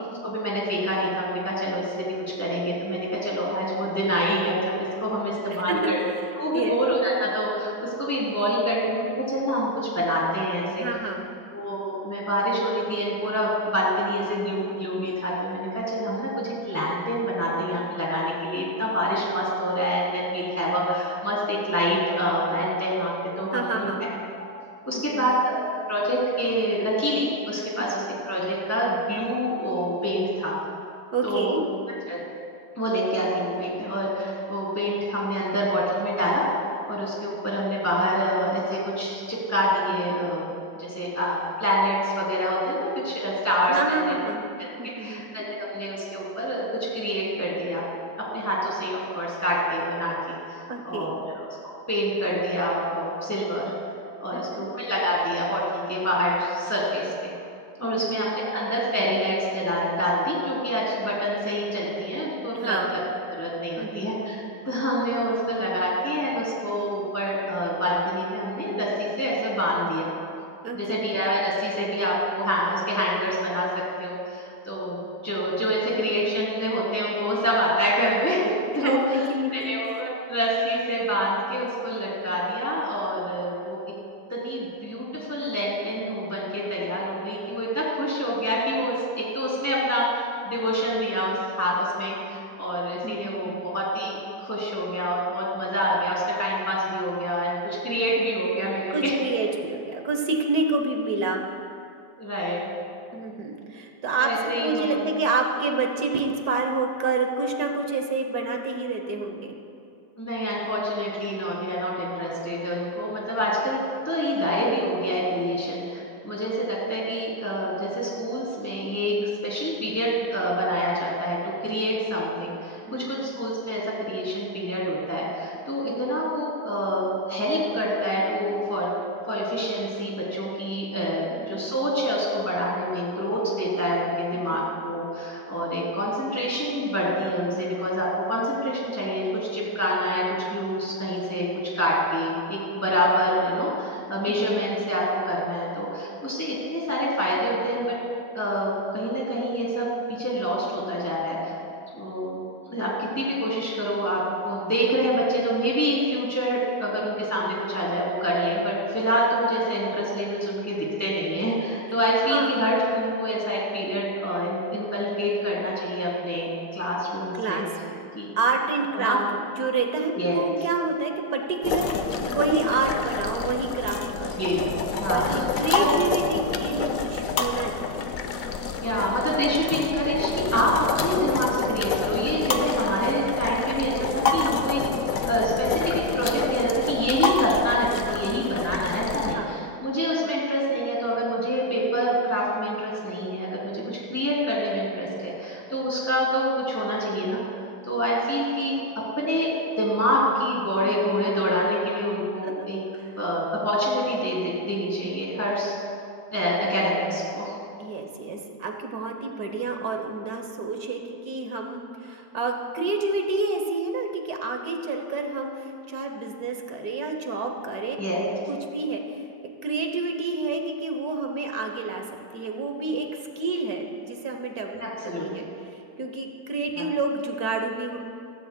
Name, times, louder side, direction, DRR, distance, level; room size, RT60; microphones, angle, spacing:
voice 1, 0.2-6.0 6.4-10.8 11.5-23.9 24.8-30.6 31.2-31.6 32.1-32.2 32.8-36.5 36.9-44.1 45.0-46.6 46.9-47.8 48.2-51.1 51.9-53.7 54.2-57.3 57.7-63.0 63.3-64.3 64.6-70.1 70.7-79.2 79.5-83.9 84.3-99.1 102.2-102.6 104.2-105.0 110.2-121.4 121.6-128.9 129.3-141.5 141.7-147.9 148.3-149.9 150.2-151.5 151.9-167.6 168.1-168.3 168.9-169.2 170.1-170.4 174.4-174.6 175.0-175.4 175.7-175.9 178.8-184.8 185.2-197.4 197.8-198.8 199.2-199.5 199.8-202.8 203.2-205.7 206.3-207.6 218.0-218.2 224.8-225.3 226.7-226.8, equal, 10° left, -6 dB, 2.8 m, -26 dB
voice 2, 5.5-5.9 6.5-6.8 10.8-11.3 23.5-24.1 24.9-25.3 31.1-31.6 43.7-44.4 44.8-45.3 50.7-51.2 54.3-54.7 57.8-58.2 62.5-62.9 63.8-64.1 70.6-70.8 78.8-80.0 93.0-93.4 98.9-101.4 103.1-109.6 122.9-123.3 125.8-126.1 131.3-131.6 134.3-134.7 144.2-144.5 162.2-162.6 167.4-168.1 168.4-174.3 175.1-178.1 189.2-189.5 190.2-190.3 202.4-202.5 207.8-218.0 218.5-219.2 219.6-222.0 222.3-223.1 223.4-224.8 225.2-228.0, right 3 dB, 60° right, 4 dB, 1.3 m, -28 dB
Cart bieng pulled full of bones and tin cups, 171.6-189.3, left 5 dB, 65° left, 0.9 m, -28 dB
15.0 x 15.0 x 2.2 m, 2.5 s
omnidirectional pair, 1.9 m